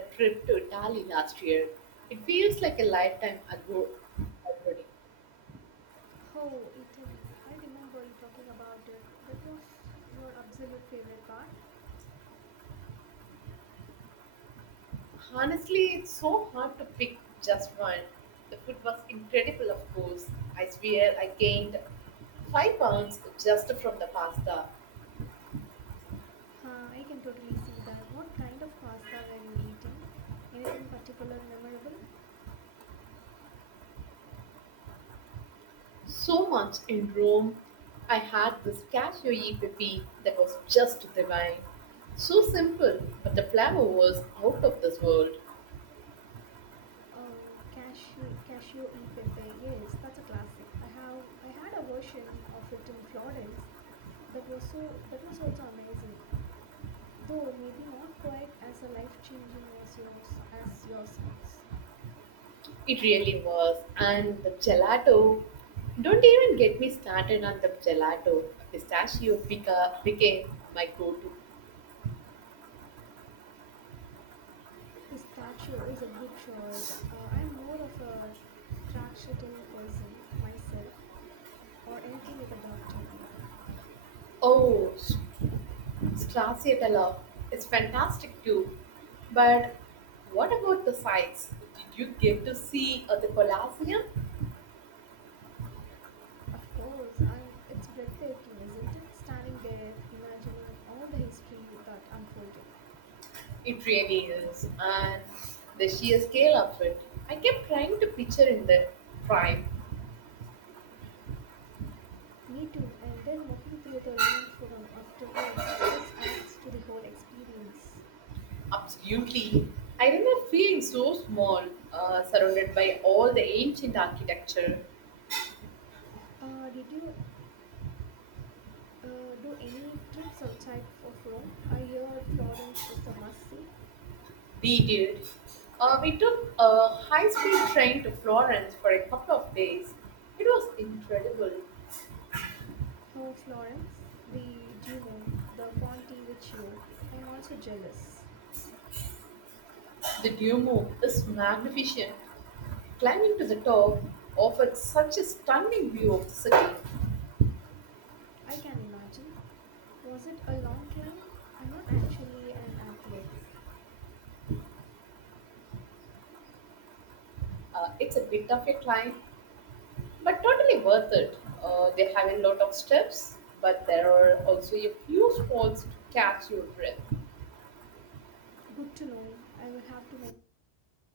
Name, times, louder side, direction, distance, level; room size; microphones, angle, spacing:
voice 1, 0.2-1.7 2.3-3.3 3.7-3.9 15.3-16.0 16.2-16.7 17.5-18.0 18.9-20.2 20.6-21.7 22.5-23.1 23.5-24.6 30.6-30.8 36.2-37.5 38.1-38.5 38.9-39.5 39.8-40.0 40.4-40.9 41.2-41.5 42.2-43.0 43.3-44.1 44.4-45.3 62.9-64.4 64.6-65.4 66.0-67.6 67.9-68.4 68.9-69.4 69.7-70.4 70.8-71.1 84.4-85.2 86.0-87.1 87.5-88.1 88.5-88.6 89.3-89.7 90.3-91.3 92.0-94.0 103.7-104.5 104.8-105.2 105.8-107.0 107.3-108.0 108.4-108.9 109.3-109.6 114.2-114.4 115.4-116.4 118.7-119.6 120.0-124.1 124.6-124.8 125.3-125.5 132.3-132.4 134.6-135.2 135.8-139.0 139.3-139.8 140.4-141.6 142.3-142.5 150.0-152.1 153.0-154.0 154.4-156.8 161.9-162.0 167.7-167.9 168.2-169.1 170.3-171.3 171.6-173.1 173.6-175.8 176.1-176.9, right 7 dB, 80° right, 1.0 m, -25 dB
voice 2, 5.5-5.9 6.1-11.5 11.9-12.0 12.4-12.5 26.5-30.1 30.5-32.2 46.9-53.6 53.9-56.4 57.2-61.6 75.1-80.9 81.9-83.4 84.2-84.3 96.5-103.0 112.5-118.2 126.4-127.2 129.0-133.7 134.3-134.4 142.8-148.5 158.2-159.3 160.0-161.3 161.6-163.8 178.6-180.3, right 4 dB, 15° right, 0.5 m, -44 dB
7.1 x 5.7 x 3.0 m
omnidirectional pair, 1.1 m